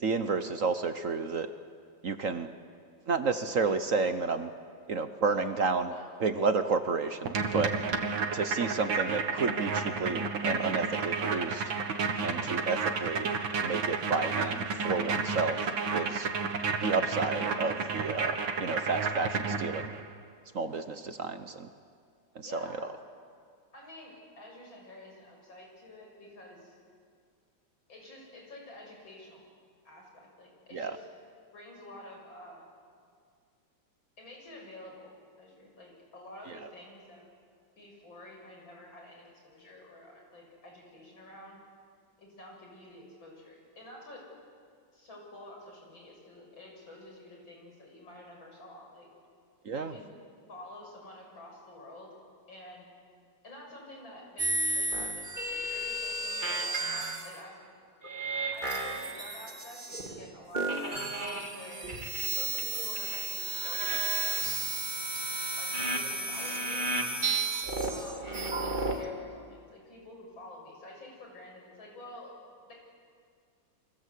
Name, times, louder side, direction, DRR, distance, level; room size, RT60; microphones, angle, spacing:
voice 1, 0.0-1.5 2.0-2.5 3.1-4.5 4.9-5.9 6.2-7.7 8.3-11.7 12.2-13.3 13.6-15.6 15.9-16.3 16.8-19.9 20.5-21.7 22.3-22.9 30.7-31.0 36.5-36.6 49.6-49.9, right 4 dB, 50° right, 9 dB, 1.2 m, -31 dB
sound 1, 7.3-20.1, right 5 dB, 90° right, 2.4 m, -31 dB
voice 2, 22.4-22.9 23.7-26.8 27.9-29.5 29.8-31.1 31.5-32.7 34.2-35.1 35.4-37.2 37.8-41.6 42.2-44.3 44.9-49.1 49.7-50.1 50.5-52.1 52.5-52.9 53.4-57.6 58.5-61.1 61.5-64.6 65.6-66.9 67.9-72.3 72.7-72.8, left 1 dB, 85° left, 0 dB, 7.8 m, -49 dB
sound 2, 54.4-57.4 58.0-60.3 60.5-69.0, right 3 dB, 25° right, 2.5 m, -32 dB
29.5 x 24.0 x 8.4 m, 2.1 s
omnidirectional pair, 2.1 m